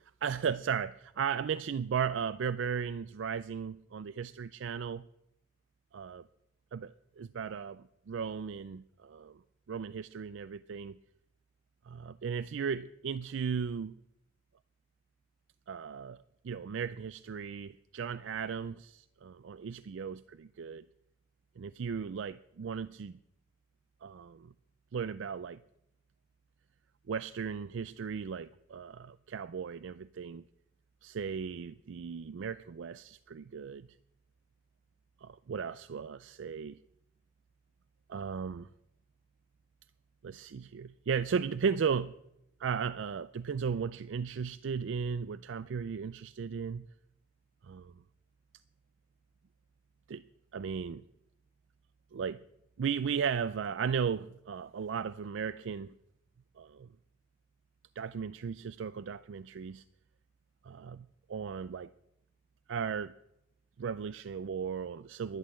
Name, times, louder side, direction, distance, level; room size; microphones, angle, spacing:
voice 1, 0.2-5.1 5.9-6.3 6.7-9.4 9.7-11.0 11.8-14.0 15.7-20.8 21.6-23.2 24.0-24.5 24.9-25.6 27.1-30.4 31.0-33.9 35.2-36.8 38.1-38.7 40.2-42.1 42.6-46.9 47.6-47.9 50.1-50.2 50.5-51.1 52.1-52.4 52.8-55.9 56.6-56.9 58.0-59.8 60.6-61.9 62.7-63.1 63.8-65.4, right 6 dB, 75° right, 0.4 m, -36 dB
11.5 x 10.5 x 7.5 m
head